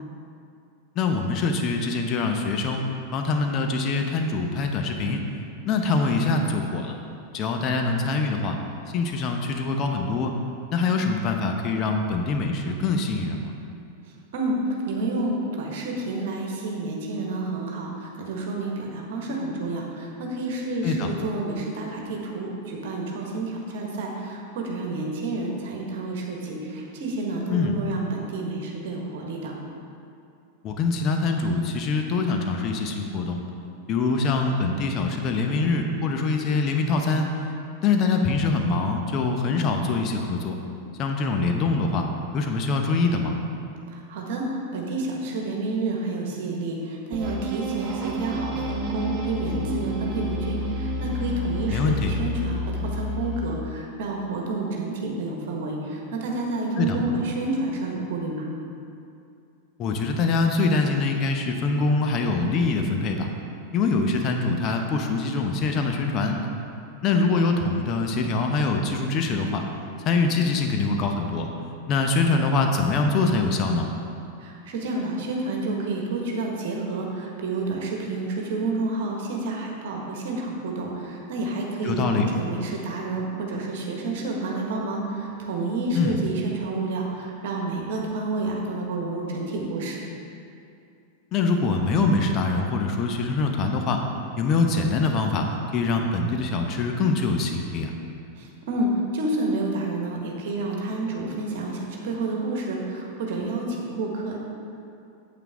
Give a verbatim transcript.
那我们社区之前就让学生帮他们的这些摊主拍短视频，那摊位一下子就火了。只要大家能参与的话，兴趣上确实会高很多。那还有什么办法可以让本地美食更吸引人吗？嗯，你们用短视频来吸引年轻人呢，很好，那就说明表达方式很重要。那可以试一对的，试做美食打卡地图，举办创新挑战赛，或者让年轻人参与摊位设计，这些呢都能够嗯，让本地美食更有活力的。我跟其他摊主其实都想尝试一些新活动，比如像本地小吃的联名日，或者说一些联名套餐。但是大家平时很忙，就很少做一些合作。像这种联动的话，有什么需要注意的吗？好的，本地小吃联名日很有吸引力，但要提前协调好分工，避免资源分配不均。那可以统一没问题。说明宣传和套餐风格，让活动整体更有氛围。那大家在对的，分工和宣传上有顾虑吗？我觉得大家最担心的应该是分工还有利益的分配吧，因为有一些摊主他不熟悉这种线上的宣传。那如果有统一的协调还有技术支持的话，参与积极性肯定会高很多。那宣传的话，怎么样做才有效呢？是这样的，宣传就可以多渠道结合，比如短视频、社区公众号、线下海报和现场互动。那也还可以邀有道理。请美食达人或者是学生社团来帮忙，统一设计嗯，宣传物料，让每个摊位啊都能够融入整体故事。那如果没有美食达人或者说学生社团的话，有没有简单的方法可以让本地的小吃更具有吸引力啊？嗯，就算没有达人呢，也可以让摊主分享小吃背后的故事，或者邀请顾客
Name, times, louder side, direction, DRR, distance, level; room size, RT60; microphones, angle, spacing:
voice 1, 1.0-2.8 3.1-5.2 5.6-6.9 7.3-8.6 8.9-10.3 10.7-13.5 20.8-21.1 27.5-27.7 30.6-33.4 33.9-37.3 37.8-40.6 41.0-42.1 42.3-43.3 51.7-52.1 56.8-57.0 59.8-63.3 63.7-66.4 67.0-69.6 70.0-71.5 71.9-73.9 81.8-82.3 85.9-86.2 91.3-94.0 94.4-95.5 95.7-97.9, left 3 dB, 35° left, 3 dB, 0.8 m, -24 dB
voice 2, 14.8-29.5 43.9-58.5 74.4-90.0 98.4-104.4, right 2 dB, 55° right, 0 dB, 1.5 m, -29 dB
sound 1, 47.1-53.6, equal, 30° right, 1.2 m, -30 dB
9.0 x 7.9 x 3.6 m, 2.5 s
figure-of-eight pair, 90°, 0 cm